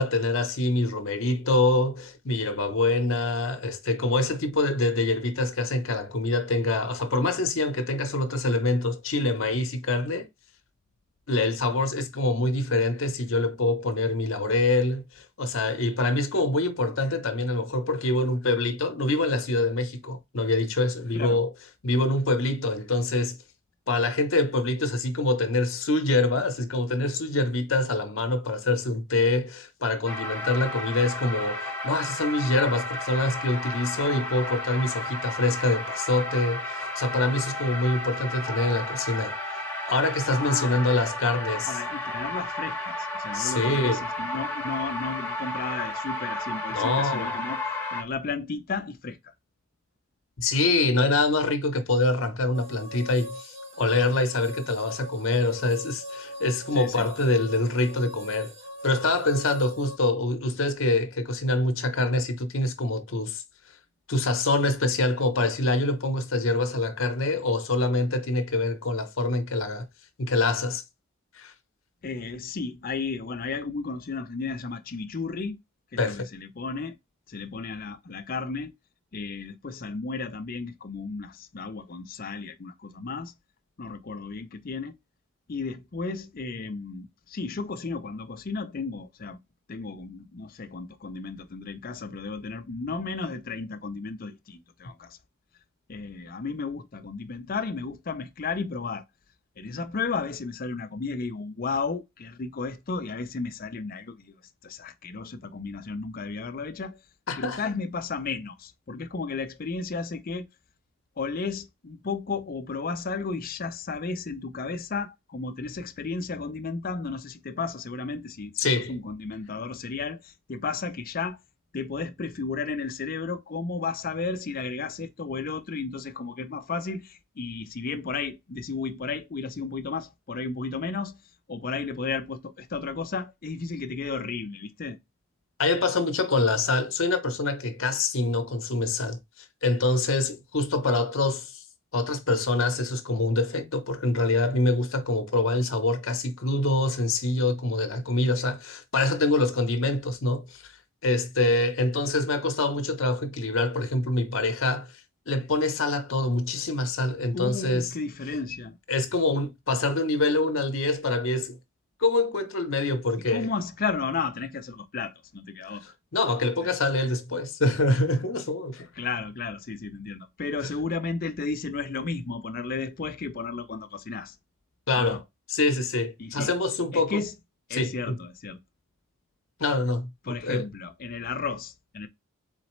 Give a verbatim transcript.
tener así mi romerito, mi hierbabuena, este, como ese tipo de, de, de hierbitas que hacen que la comida tenga, o sea, por más sencilla, aunque tenga solo tres elementos, chile, maíz y carne, le- el sabor es como muy diferente si yo le puedo poner mi laurel, o sea, y para mí es como muy importante también, a lo mejor porque vivo en un pueblito, no vivo en la Ciudad de México, no había dicho eso, Claro. vivo, vivo en un pueblito, entonces... Para la gente del pueblito es así como tener su hierba, así es como tener sus hierbitas a la mano para hacerse un té, para condimentar la comida. Es como, no, esas son mis hierbas porque son las que utilizo y puedo cortar mis hojitas frescas de pasote. O sea, para mí eso es como muy importante tener en la cocina. Ahora que estás mencionando las carnes, Para, y tenerlas frescas, o sea, vos lo, vos lo sí, decís, no, no, no, no comprada de súper así en bolsita, sino no, como tener la plantita y fresca. sí, no hay nada más rico que poder arrancar una plantita y olerla y saber que te la vas a comer. O sea, es, es, es Sí, como sí. parte del, del rito de comer. Pero estaba pensando justo, u- ustedes que, que cocinan mucha carne, si tú tienes como tus tu sazón especial como para decirle, ah, yo le pongo estas hierbas a la carne o solamente tiene que ver con la forma en que la, en que la asas. Eh, sí, hay, bueno, hay algo muy conocido en Argentina que se llama chimichurri, que es lo que se Perfecto. le pone, se le pone a la, a la carne. Eh, después salmuera también, que es como unas agua con sal y algunas cosas más. No recuerdo bien qué tiene. Y después, eh, sí, yo cocino. Cuando cocino tengo, o sea, tengo, no sé cuántos condimentos tendré en casa, pero debo tener no menos de treinta condimentos distintos tengo en casa. Eh, a mí me gusta condimentar y me gusta mezclar y probar. En esas pruebas a veces me sale una comida que digo, wow, qué rico esto, y a veces me sale un algo que digo, esto es asqueroso, esta combinación nunca debía haberla hecha, pero cada vez me pasa menos, porque es como que la experiencia hace que olés un poco o probás algo y ya sabes en tu cabeza, como tenés experiencia condimentando, no sé si te pasa, seguramente si, si sos un Sí, condimentador serial, te pasa que ya te podés prefigurar en el cerebro cómo vas a ver si le agregás esto o el otro, y entonces como que es más fácil, y si bien por ahí decís, uy, por ahí hubiera sido un poquito más, por ahí un poquito menos, o por ahí le podría haber puesto esta otra cosa, es difícil que te quede horrible, ¿viste? a mí me pasa mucho con la sal. Soy una persona que casi no consume sal. Entonces, justo para otros, otras personas eso es como un defecto, porque en realidad a mí me gusta como probar el sabor casi crudo, sencillo, como de la comida. O sea, para eso tengo los condimentos, ¿no? Este, entonces me ha costado mucho trabajo equilibrar. Por ejemplo, mi pareja le pone sal a todo, muchísima sal. Uh, qué Entonces, diferencia. es como un, pasar de un nivel uno al diez para mí es, ¿cómo encuentro el medio? ¿Y cómo Porque, haces? Claro, no, no, tenés que hacer dos platos, no te queda otra. no, que le ponga sal él después. Claro, claro, sí, sí, te entiendo. Pero seguramente él te dice no es lo mismo ponerle después que ponerlo cuando cocinás, ¿o no? Claro, sí, sí, sí. Y sí, Hacemos un es que poco, es, es sí. cierto, es cierto. No, no, Por no. eh, ejemplo, en el arroz, en el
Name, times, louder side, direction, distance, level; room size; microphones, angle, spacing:
voice 1, 0.0-10.3 11.3-21.5 21.8-23.4 23.9-39.4 39.9-41.7 43.3-44.0 46.7-47.4 50.4-58.5 58.8-63.4 64.1-69.9 70.2-70.8 71.4-71.5 76.0-76.3 107.3-107.6 118.6-118.9 135.6-139.2 139.6-141.5 141.9-150.6 151.0-154.9 155.3-157.9 158.9-161.6 162.0-163.5 166.1-168.9 174.9-175.2 175.5-177.2 177.7-178.2 179.6-180.7, left 2 dB, 60° left, 0.8 m, -25 dB
Synth tones, 30.1-48.0, left 1 dB, 10° left, 1.0 m, -33 dB
voice 2, 40.3-41.0 41.7-49.3 56.7-57.1 72.0-75.6 75.9-77.0 77.3-78.7 79.1-83.3 83.8-84.9 85.5-89.4 89.7-95.2 95.9-99.0 99.6-104.3 104.6-107.0 107.4-110.5 111.2-118.6 118.9-121.4 121.7-131.2 131.5-135.0 157.3-158.8 163.3-165.8 166.6-166.7 169.0-174.3 175.0-175.2 176.2-176.5 176.9-177.3 177.7-178.6 180.3-182.1, left 4 dB, 40° left, 0.5 m, -33 dB
sound 1, 52.5-60.0, left 1 dB, 30° right, 0.7 m, -40 dB
4.1 x 3.9 x 3.1 m
head